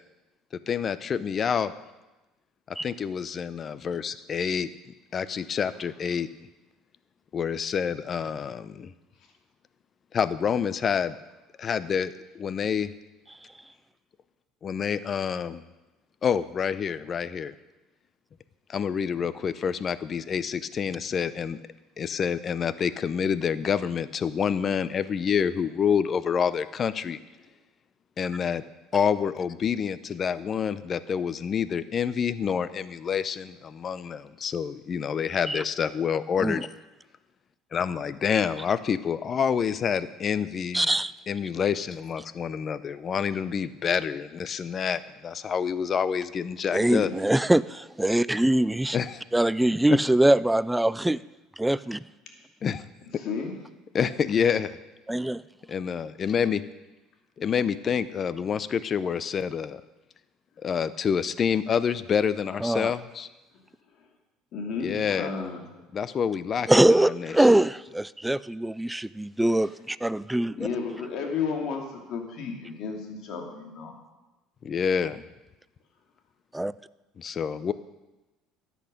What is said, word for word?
the thing that tripped me out, I think it was in uh, verse eight, actually chapter eight, where it said um, how the Romans had had their, when they, when they, um, oh, right here, right here. I'm gonna read it real quick. First Maccabees eight sixteen. It said, and it said, and that they committed their government to one man every year who ruled over all their country, and that all were obedient to that one, that there was neither envy nor emulation among them. So, you know, they had their stuff well ordered. And I'm like, damn, our people always had envy, emulation amongst one another, wanting to be better and this and that. That's how we was always getting jacked hey, up. Man. Hey, we, we gotta get used to that by now. Definitely. Yeah. Amen. And uh, it made me it made me think uh, the one scripture where it said uh, uh, to esteem others better than ourselves. Uh, mm-hmm. Yeah. Uh, That's what we lack in our nation. That's definitely what we should be doing, trying to do. Yeah, but everyone wants to compete against each other, you know. Yeah. All right. So.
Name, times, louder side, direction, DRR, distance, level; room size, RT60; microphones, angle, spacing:
voice 1, 0.7-1.7 2.7-4.7 5.1-6.3 7.3-8.9 10.1-11.1 11.6-12.9 14.6-15.6 16.2-17.5 18.7-21.6 22.0-27.2 28.2-28.6 28.9-36.7 37.7-40.9 41.3-47.1 48.9-49.2 49.9-50.0 52.6-52.9 53.1-53.2 53.9-54.8 55.7-56.6 57.4-59.8 60.6-63.3 64.8-65.3 65.9-66.7 67.0-67.5 74.6-75.2 77.2-77.7, left 7 dB, 40° left, 16 dB, 0.6 m, -27 dB
voice 2, 40.7-41.1 46.7-49.0 49.3-51.2 51.6-52.0 55.1-55.4 62.6-62.9 66.7-70.6 76.5-76.7, right 1 dB, 5° right, 18 dB, 0.4 m, -23 dB
voice 3, 46.6-47.1 53.1-53.5 63.9-64.1 64.5-65.8 69.6-69.7 70.5-74.0, left 5 dB, 60° left, 2 dB, 2.5 m, -33 dB
13.5 x 8.6 x 5.3 m, 1.1 s
hypercardioid pair, 80°, 0 cm